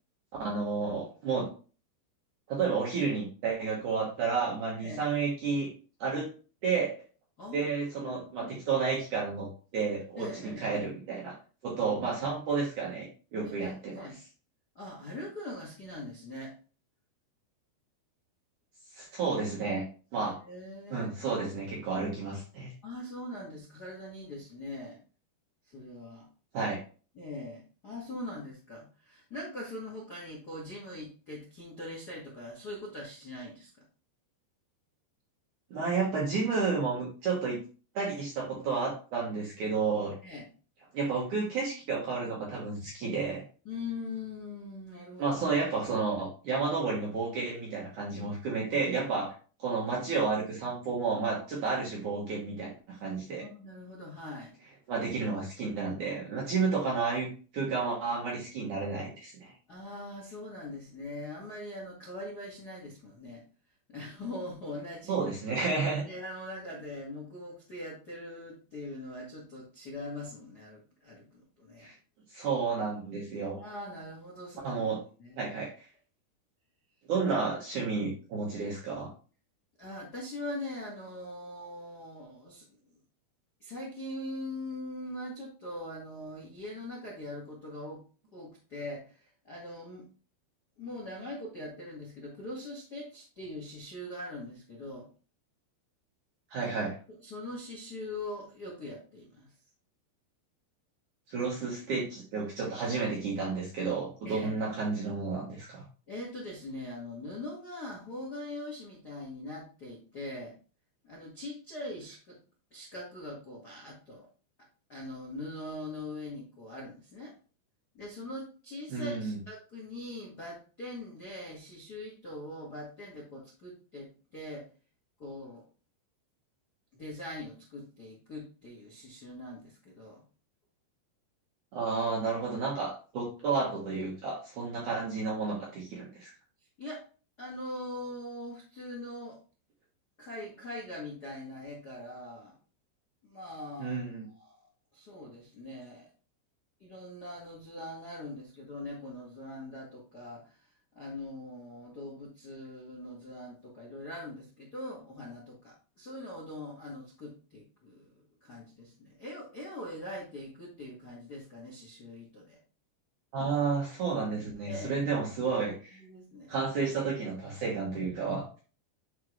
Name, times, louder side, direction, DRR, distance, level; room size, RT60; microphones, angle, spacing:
voice 1, 0.4-1.5 2.5-5.7 6.0-6.3 6.6-6.9 7.5-11.4 11.6-14.1 18.9-19.8 20.1-20.4 20.9-22.7 26.5-26.8 35.7-37.6 37.9-40.1 40.9-43.4 45.2-49.3 49.6-53.4 54.9-57.3 57.5-59.5 65.1-66.0 71.8-71.9 72.3-73.6 74.6-75.0 75.4-75.9 77.1-79.1 96.5-96.9 101.3-105.8 118.9-119.4 131.7-136.3 143.8-144.3 163.3-166.0 166.5-168.6, right 4 dB, 65° right, -4 dB, 2.0 m, -31 dB
voice 2, 7.4-8.5 10.2-10.8 13.4-14.2 14.7-16.5 20.2-21.1 22.8-25.0 25.7-26.3 27.1-33.8 40.2-40.5 43.6-45.4 53.4-54.5 56.6-56.7 59.7-63.4 63.9-65.2 65.5-65.6 66.0-71.9 73.6-74.8 75.2-75.4 79.8-82.9 83.6-88.0 88.3-90.0 90.8-95.1 97.1-99.5 104.2-104.5 106.1-110.5 111.0-112.4 112.7-114.3 114.9-117.3 117.9-124.7 125.2-125.6 126.9-130.2 136.8-137.0 137.4-139.4 140.2-142.5 143.2-144.0 144.3-146.1 146.8-150.7 150.9-162.6 164.7-165.0 165.9-166.6, left 1 dB, 70° left, -3 dB, 0.9 m, -42 dB
10.5 x 3.8 x 3.2 m, 0.37 s
omnidirectional pair, 5.4 m